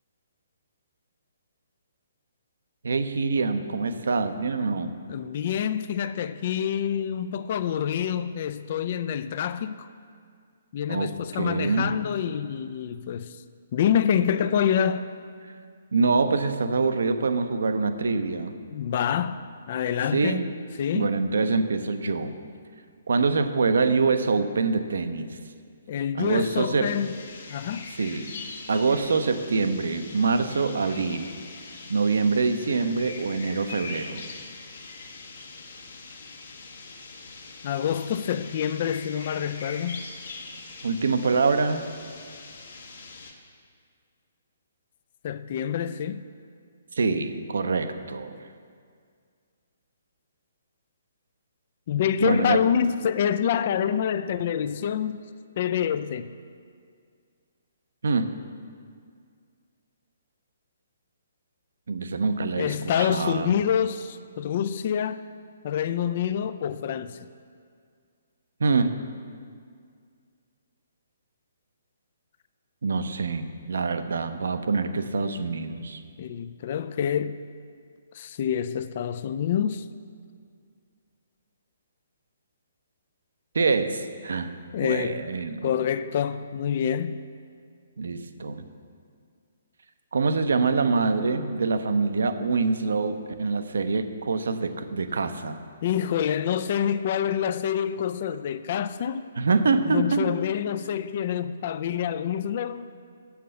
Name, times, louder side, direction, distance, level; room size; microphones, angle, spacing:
voice 1, 2.8-4.9 10.9-11.9 15.9-18.5 20.1-20.4 20.9-22.4 23.1-25.4 26.1-26.9 27.9-28.3 28.7-31.3 31.9-34.2 40.8-41.8 46.9-48.3 52.2-52.6 58.0-58.3 61.9-63.6 68.6-69.0 72.8-76.0 83.5-84.5 84.8-85.7 88.0-88.7 90.1-95.6 99.4-100.3, right 4 dB, 60° right, 0.6 m, -25 dB
voice 2, 5.1-9.9 10.7-13.4 13.7-15.1 18.7-20.5 20.8-21.1 25.9-27.1 27.5-27.9 37.6-40.1 45.2-46.2 51.9-55.2 55.6-56.3 62.6-65.2 65.6-67.2 76.2-77.4 78.1-79.9 84.7-85.2 85.6-87.2 95.8-99.3 99.9-102.9, left 8 dB, 40° left, 0.3 m, -27 dB
sound 1, 26.8-43.3, left 4 dB, 60° left, 1.1 m, -42 dB
7.5 x 5.7 x 7.5 m
figure-of-eight pair, 130°, 0 cm